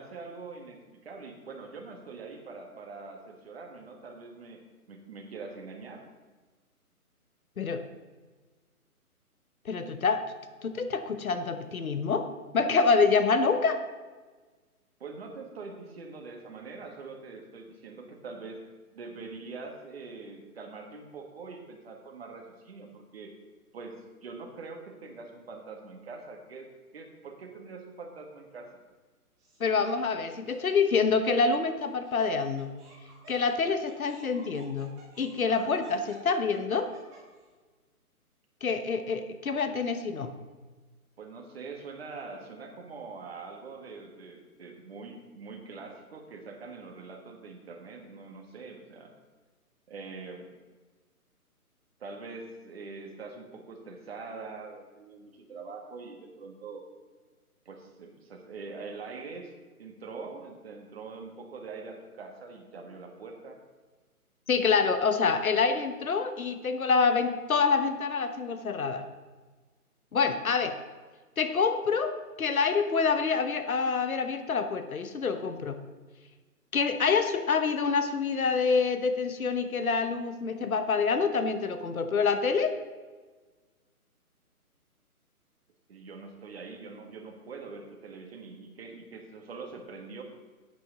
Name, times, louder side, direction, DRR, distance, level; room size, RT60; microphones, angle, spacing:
voice 1, 0.0-4.6 4.9-6.0 15.0-18.6 18.9-23.3 23.7-26.7 26.9-28.7 41.2-49.1 49.9-50.5 52.0-56.8 57.7-59.5 59.8-63.6 85.9-90.2, right 4 dB, 40° right, 3 dB, 1.7 m, -44 dB
voice 2, 9.6-10.3 10.6-13.8 29.6-32.7 33.3-34.9 35.2-36.9 38.6-40.3 64.5-69.0 70.1-70.8 71.4-75.8 76.7-82.7, left 5 dB, 65° left, 9 dB, 1.1 m, -27 dB
Laughter, 29.4-29.9 30.5-30.6 31.8-37.4, right 3 dB, 5° right, 1.0 m, -52 dB
11.0 x 8.8 x 3.9 m, 1.3 s
hypercardioid pair, 155°, 45 cm